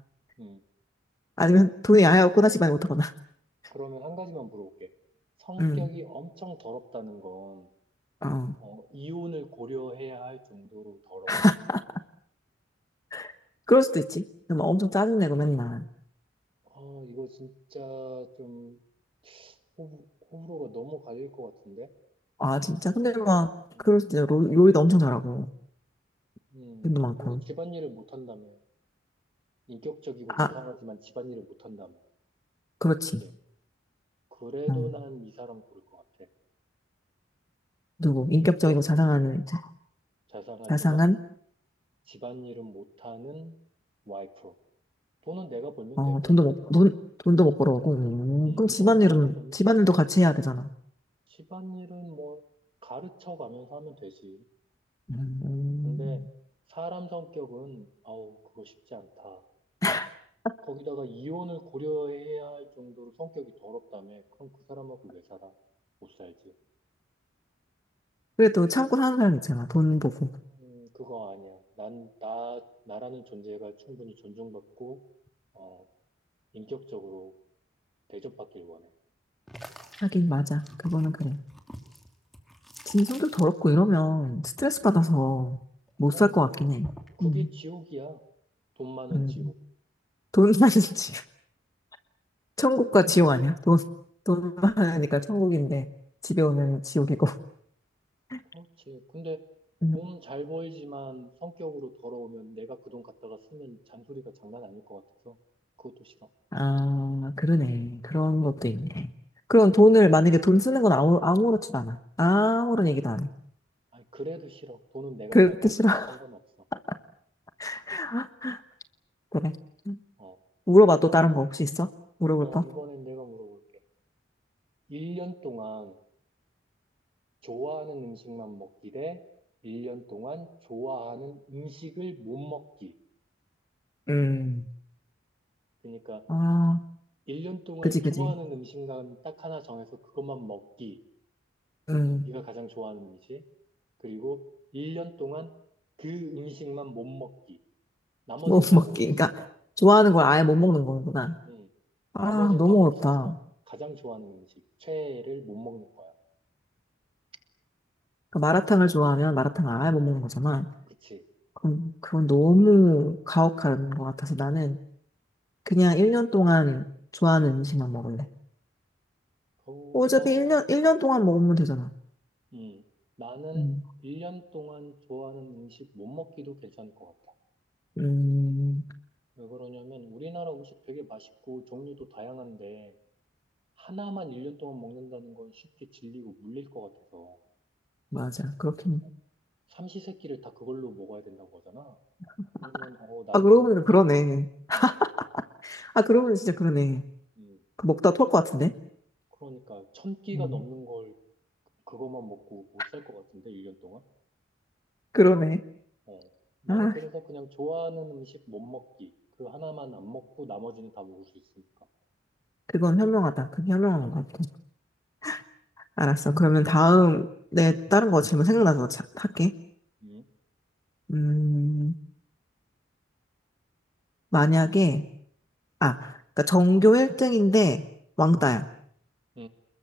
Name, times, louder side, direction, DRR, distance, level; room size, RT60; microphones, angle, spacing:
voice 1, 1.4-3.1 5.6-5.9 8.2-8.5 11.3-11.8 13.1-13.3 13.7-14.2 14.5-15.8 22.4-23.5 23.8-25.5 26.8-27.4 30.4-30.5 32.8-33.2 34.7-34.9 38.0-39.6 40.7-41.2 46.0-46.9 47.2-50.7 55.1-56.2 59.8-60.1 68.4-70.3 80.0-81.4 82.9-85.6 86.0-86.9 87.2-87.5 89.1-89.5 90.3-91.2 92.6-93.8 94.3-95.9 96.2-97.3 98.3-98.4 99.8-100.0 106.5-109.1 109.5-113.3 115.3-116.1 116.9-117.0 117.6-118.6 119.3-119.5 119.9-120.0 120.7-121.9 122.2-122.6 134.1-134.6 136.3-136.8 137.8-138.3 141.9-142.2 148.5-149.3 149.8-151.3 152.1-153.3 158.3-160.7 161.6-164.8 165.7-166.8 167.2-168.3 169.9-171.9 173.5-173.8 178.0-178.8 188.1-189.0 193.3-195.1 195.3-197.0 197.8-198.7 200.3-200.5 205.1-205.6 206.7-206.9 212.7-214.5 215.2-215.4 216.0-217.3 217.5-219.5 221.1-221.9 224.3-225.0 225.8-227.8 228.2-228.7, left 1 dB, 20° left, 11 dB, 1.1 m, -22 dB
voice 2, 3.7-4.9 5.4-7.7 8.6-11.6 16.7-18.8 19.2-21.9 26.5-28.6 29.7-32.0 33.2-33.3 34.3-36.0 38.4-38.8 40.3-41.2 42.1-43.6 44.1-44.5 45.2-46.3 48.4-50.0 51.3-52.4 52.8-54.4 55.8-56.2 56.7-59.5 60.7-65.5 66.0-66.5 70.5-75.0 75.5-75.9 76.5-77.3 78.1-78.9 86.1-86.6 87.2-88.2 88.8-89.5 98.5-99.4 99.9-105.4 105.8-106.3 113.9-116.4 120.2-120.4 122.4-123.6 124.9-126.0 127.4-129.2 129.6-132.9 135.8-136.2 137.3-139.9 140.1-141.0 142.2-143.4 144.0-144.4 144.7-145.5 146.0-147.6 148.3-149.0 149.4-149.5 151.5-151.7 152.2-152.9 153.2-153.3 153.7-154.5 154.8-156.1 160.9-161.2 169.7-170.6 172.5-172.8 173.2-173.7 174.0-177.1 179.4-182.9 183.8-187.4 189.7-192.0 192.6-193.7 194.7-195.0 197.4-197.6 199.4-201.1 201.9-204.0 206.1-206.3 206.6-209.1 209.4-211.3 220.0-220.2 229.4-229.5, right 1 dB, 30° right, 10 dB, 1.9 m, -40 dB
sound 1, 79.5-84.0 84.2-85.9 86.2-87.2, equal, ahead, 2.8 m, -47 dB
29.5 x 21.5 x 8.5 m, 0.64 s
head